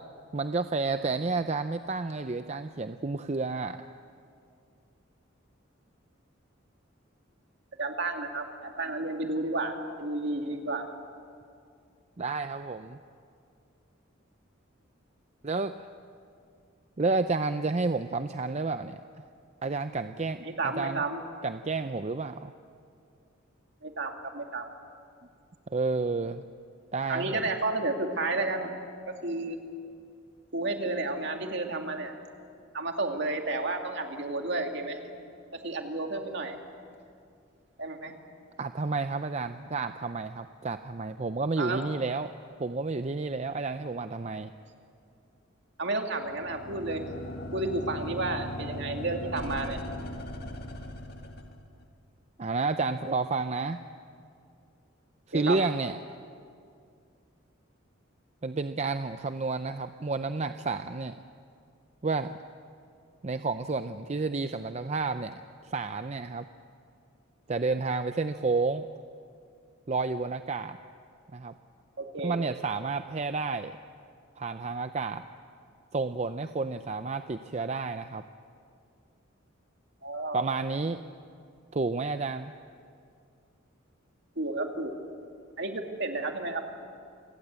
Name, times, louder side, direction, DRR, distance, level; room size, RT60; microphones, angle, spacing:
voice 1, 0.3-3.8 12.2-13.0 15.4-15.8 17.0-19.2 19.6-21.0 21.4-22.5 25.7-26.4 26.9-27.4 38.6-42.3 42.6-44.5 52.4-53.8 55.3-56.0 58.4-61.2 62.0-62.3 63.2-66.5 67.5-68.9 69.9-70.8 71.3-71.5 72.2-73.8 74.4-75.2 75.9-78.2 80.3-81.0 81.7-82.5, right 3 dB, 35° right, 9 dB, 0.5 m, -30 dB
voice 2, 7.8-9.7 10.0-10.8 20.4-21.2 23.8-24.7 27.1-28.8 29.1-29.6 30.5-32.1 32.7-35.0 35.6-36.6 37.8-38.2 41.6-41.8 45.8-47.1 47.5-49.8 55.3-55.6 72.0-72.4 80.0-80.4 84.4-84.9 85.6-86.7, right 2 dB, 60° right, 3 dB, 2.4 m, -31 dB
sound 1, 46.2-51.8, left 1 dB, 50° left, 1.9 m, -39 dB
28.5 x 18.0 x 8.3 m, 2.3 s
head